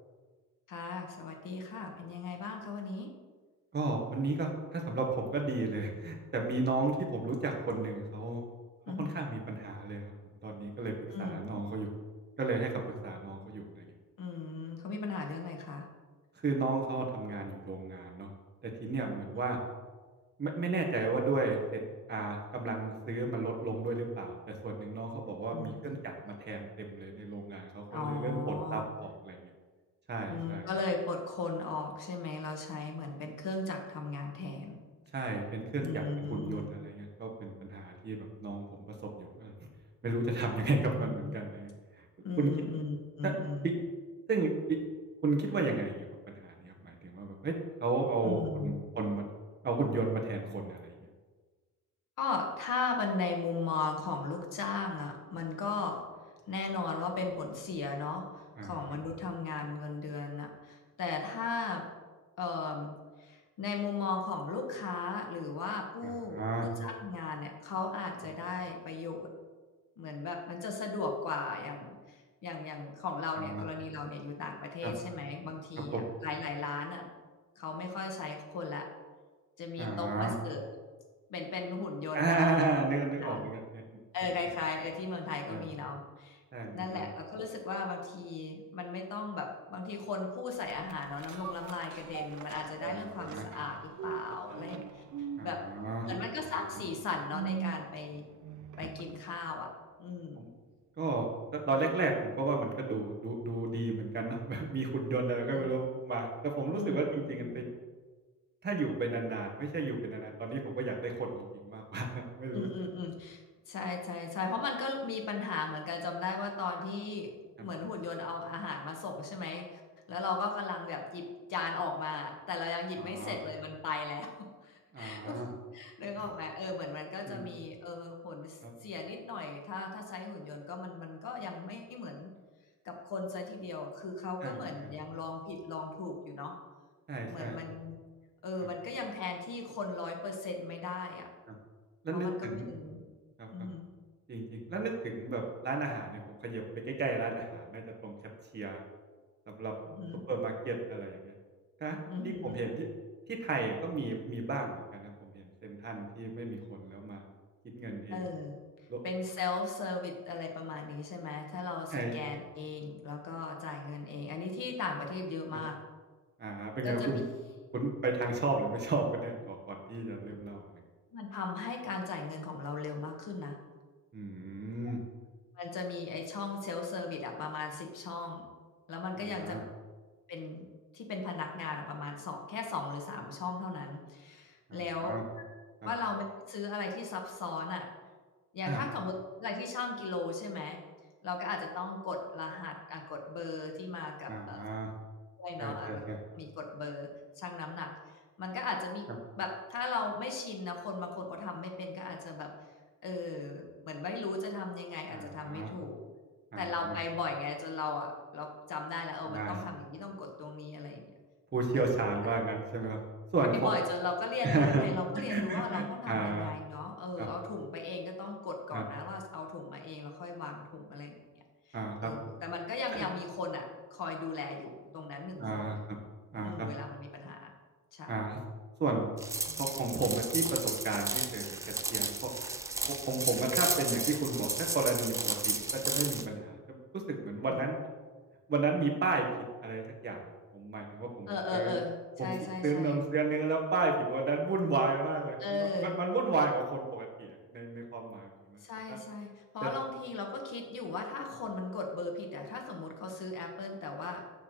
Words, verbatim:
ค่ะสวัสดีค่ะเป็นยังไงบ้างคะวันนี้ก็วันนี้ก็ถ้าสำหรับผมก็ดีเลยแต่มีน้องที่ผมรู้จักคนหนึ่งเขาเขาอืมค่อนข้างมีปัญหาเลยครับผมตอนนี้ก็เลยปรึกษาอืมน้องเขาอยู่ก็เลยให้คำปรึกษาน้องเขาอยู่อะไรเงี้ยอืมเขามีปัญหาเรื่องอะไรคะคือน้องเขาทำงานอยู่โรงงานเนาะแต่ทีเนี้ยเหมือนว่าไม่ไม่แน่ใจว่าด้วยเศรษอ่ากำลังซื้อมันลดลงด้วยหรือเปล่าแต่ส่วนหนึ่งน้องเขาบอกว่าอืมมีเครื่องจักรมาแทนเต็มเลยในโรงงานเขาเขาอ๋อเลยเริ่มปลดทรัพย์ออกอะไรเงี้ยใชอืม่ก็เลยปลดคนออกใช่ไหมแล้วใช้เหมือนเป็นเครื่องจักรทำงานแทนใช่เป็นเครื่องอืจักรเป็นหุ่นยนต์มอะไรเงี้ยก็เป็นปัญหาที่แบบน้องผมประสบอยู่ก็ไม่รู้จะทำยังไงกับมันเหมือนกันอะไรเงี้ยอืคุณคิดถ้ามๆๆๆ อิซึ่งอิคุณคิดว่ายังไงเกี่ยวกับปัญหานี้ครับหมายถึงว่าแบบเฮ้ยเขาเอาอืคนคมนมาเอาหุ่นยนต์มาแทนคนอะไรอย่างเงี้ยก็ถ้ามันในมุมมองของลูกจ้างอะมันก็แน่นอนว่าเป็นผลเสียเนาะอาของมนุษย์ทำงานเงินเดือนน่ะแต่ถ้าเอ่อในมุมมองของลูกค้าหรือว่าผู้อาผู้จ้างงานเนี่ยเขาอาจจะได้ประโยชน์เหมือนแบบมันจะสะดวกกว่าอย่างอย่างอย่างของเราเนี่ยกรณีเราเนี่ยอยู่ต่างประเทครับศใช่ไหมบางคทีอะรับผมหลายๆร้านอะเขาไม่ค่อยใช้คนแล้วจะมีโต๊ะมาเสิร์ฟ เป็นเป็นหุ่นยนต์อามามาบนึกริการนึกออกเหมือนกันเออเออคล้ายๆเออที่เมืองไทยก็มีเนาะใช่เหมือนกันนั่นแหละเราก็รู้สึกว่าบางทีมันไม่ต้องแบบบางทีคนพูดใส่อาหารเนาะน้ำลงน้ำลายกระเด็นมันอาจจะได้เรื่องความสะอาดหรือเปล่าอะไรแบบอ๋อเหมือนมันก็สร้างสีสันเนาะในการไปไปกินข้าวอะอืมผมก็ตตอนแรกๆผมก็ว่ามันก็ดูดูดูดีเหมือนกันนะแบบมีหุ่นยนต์อะไรก็ไม่รู้มาแต่ผมรู้สึกว่าจริงๆมันเป็นถ้าอยู่ไปนานๆไม่ใช่อยู่ไปนานๆตอนนี้ผมก็อยากได้คนจริงๆมากกว่าไม่อืรู้มๆๆใช่ๆๆเพราะมันก็มีปัญหาเหมือนกันจำได้ว่าตอนที่เหมือนครับหุ่นยนต์เอาอาหารมาส่งใช่ไหมแล้วเราก็กำลังแบบหยิบจานออกมาแต่เรายังหยิบอ๋อไม่เสร็จเลยมันไปแล้ว อ๋อ นึกออกไหมเออเหมือนมันก็จะมีอืมเออผลสครับเสียนิดหน่อยถ้าถ้าใช้หุ่นยนต์ก็มันมันก็ยังไม่เหมือนกับคนเสียทีเดียวคือเขาก็เหมือนใช่ๆยังลองผิดลองถูกอยู่เนาะใช่เหมือนมันเออๆครับ มันก็ยังแทนที่คนร้อยเปอร์เซ็นต์ไม่ได้อะครับเพราะแล้วนึกถึงมันก็เป็นครับอือฮึๆจริงๆแล้วนึกถึงแบบร้านอาหารเนี่ยผมเขยิบไปใกล้ๆร้านอาหารน่าจะตรงแคชเชียร์สำหรับอือฮึซูเปอร์มาร์เก็ตอะไรอย่างเงี้ยนะอือฮึที่ผมเห็นที่ที่ไทยก็มีมีบ้างเหมือนกันนะผมเห็นเซ็นทรัลที่ไม่มีคนแล้วมาคิดเงินเอองอโลเป็น self service อะไรประมาณนี้ใช่ไหมถ้าเราสแกนใช่เองแล้วก็จ่ายเงินเองอันนี้ที่ต่างประเทศเยอะครับมากอาเป็นไงคุณก็จะมี คุณไปทางชอบหรือไม่ชอบครับเนี่ยก่อนก่อนที่จะเริ่มเล่าอะไรมันทำให้การจ่ายเงินของเราเร็วมากขึ้นนะอืมมันจะมีไอ้ช่อง self service อะประมาณสิบช่องแล้วมันก็ยังจะอาเป็นที่เป็นพนักงานอะประมาณสองแค่สองหรือสามช่องเท่านั้นอาแล้วครับว่าเราไม่ได้ซื้ออะไรที่ซับซ้อนอะอย่างอาถ้าสมมุติอะไรที่ชั่งกิโลใช่ไหมเราก็อาจจะต้องกดรหัสอ่ากดเบอร์ที่มากับเอ่ออาด้วยใเนาะอามันก็ช่ๆๆมีกดเบอร์ชั่งน้ำหนัก มันก็อาจจะมีครับแบบถ้าเราไม่ชินนะคนบางคนเขาทำไม่เป็นก็อาจจะแบบเอ่อเหมือนไม่รู้จะทำยังไงอาจจะทำไม่ถูกอาแต่เราไปๆ บ่อยไงจนเราอะเราจำได้แล้วเออมันต้องอาทำอย่างงี้ต้องกดตรงนี้อะไรอย่างเงี้ยผู้เชี่ยวชาญว่างั้นใช่ไหมครับส่วนของ ไปบ่อยจนเราก็เรียนรู้ไงเราก็เรียนรู้ว่าเราต้อง อาทำยังไงเนาะเออครับเอาถุงไปเองก็ต้องกดก่อนนะครับว่าเอาถุงมาเองแล้วค่อยวางถุงอะไรอย่างเงี้ยอาครับเออแต่มันก็ยังยังมีคนอะคอยดูแลอยู่ตรงนั้นหนึ่งอาคนครับอาครับ อืมเวลามันมีปัญหาใช่อาส่วนพของผมอะที่ประสบการณ์ที่เจอกับแคชเชียร์พวกพวกของผมอะถ้าเป็นอย่างที่คุณบอกถ้ากรณีปกติก็จะไม่มีปัญหาจะรู้สึกเหมือนวันนั้นวันนั้นมีป้ายผิดอะไรสักอย่างผมหมายถึงว่าผมเอซื้ออๆๆใชผมซซื้อ่ๆๆ นงซื้อเนื้อแล้วป้ายผิดวันนั้นวุ่นวายมากเลยเอมันมันมันอวุ่นวายกว่าคนปกติอะในในความหมายผมนะใแต่ถ้าช่ๆเพราะแต่บางทีเราก็คิดอยู่ว่าถ้าคนมันกดเบอร์ผิดอะถ้าสมมุติเขาซื้อแอปเปิลแต่ว่า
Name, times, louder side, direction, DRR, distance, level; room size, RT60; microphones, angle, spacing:
voice 1, 0.7-3.1 8.9-9.2 11.1-11.5 14.2-15.9 25.5-26.0 27.9-28.9 30.3-34.8 35.8-36.7 40.9-41.4 42.2-43.7 48.2-48.8 52.2-56.1 56.5-61.9 62.4-62.9 63.2-69.3 70.0-77.0 77.6-78.9 79.6-80.6 81.3-82.7 83.2-83.5 84.1-86.4 86.7-95.0 95.4-95.6 96.1-98.3 98.8-99.7 100.0-100.4 101.7-101.9 105.5-105.7 106.7-107.6 112.5-117.3 117.6-119.8 120.1-125.4 125.7-132.3 132.9-136.5 137.3-138.0 138.4-141.3 142.1-143.0 143.5-143.9 149.9-150.2 152.1-152.6 158.1-158.6 159.0-165.8 166.8-167.1 171.1-173.6 175.6-178.4 178.9-179.6 180.3-180.7 180.9-185.4 185.8-187.9 188.5-189.1 189.4-190.8 191.2-194.6 195.4-196.0 196.4-197.1 197.4-197.9 198.4-199.1 199.4-202.5 203.0-206.0 206.6-211.1 211.7-212.0 212.2-212.3 213.5-221.2 222.0-225.7 226.4-227.5 227.9-228.1 229.5-229.6 237.5-237.6 241.3-243.0 245.4-246.0 248.6-254.2, left 4 dB, 70° left, 2 dB, 1.8 m, -37 dB
voice 2, 3.7-8.4 9.0-10.1 10.4-10.9 11.2-11.9 12.4-13.8 16.4-18.3 18.6-19.6 20.4-21.8 22.1-29.5 30.1-30.7 35.1-38.7 39.2-39.5 40.0-41.7 42.4-42.5 43.2-43.3 43.6-43.7 44.3-44.8 45.2-46.1 46.4-47.5 47.8-49.2 49.6-50.9 58.6-58.8 66.0-66.7 73.4-73.6 74.8-74.9 75.9-76.0 79.8-80.3 82.1-84.0 85.5-85.7 86.5-87.1 92.8-93.5 95.4-96.1 100.4-100.5 101.0-107.6 108.6-112.7 123.0-123.3 124.9-125.5 127.3-127.5 128.6-128.7 134.4-134.9 137.1-137.6 141.5-141.6 142.0-142.6 143.4-143.5 144.3-148.1 148.5-148.8 149.5-149.7 150.3-151.3 151.8-152.9 153.3-157.2 157.7-158.2 158.9-159.0 161.9-162.1 166.4-167.2 167.7-170.8 174.1-175.0 179.2-179.6 184.7-185.2 185.8-185.9 188.6-188.8 194.3-194.9 195.6-196.2 205.1-205.7 206.5-206.9 209.3-209.6 211.5-213.0 213.3-213.7 214.4-214.8 215.3-216.5 217.2-217.3 218.7-218.8 221.7-222.1 222.9-223.1 225.4-225.8 226.3-226.7 228.1-228.4 228.8-229.1 229.6-232.6 232.9-237.8 238.5-239.3 239.6-240.2 240.5-241.8 242.2-242.3 242.6-248.6 248.9-249.0 249.6-249.7, right 3 dB, 30° right, 1 dB, 1.6 m, -33 dB
sound 1, 90.7-99.3 99.7-99.8, right 9 dB, 60° right, 0.6 m, -42 dB
sound 2, 229.2-236.3, right 2 dB, 10° right, 0.3 m, -34 dB
7.1 x 7.0 x 6.6 m, 1.4 s
cardioid pair, 165°, 33 cm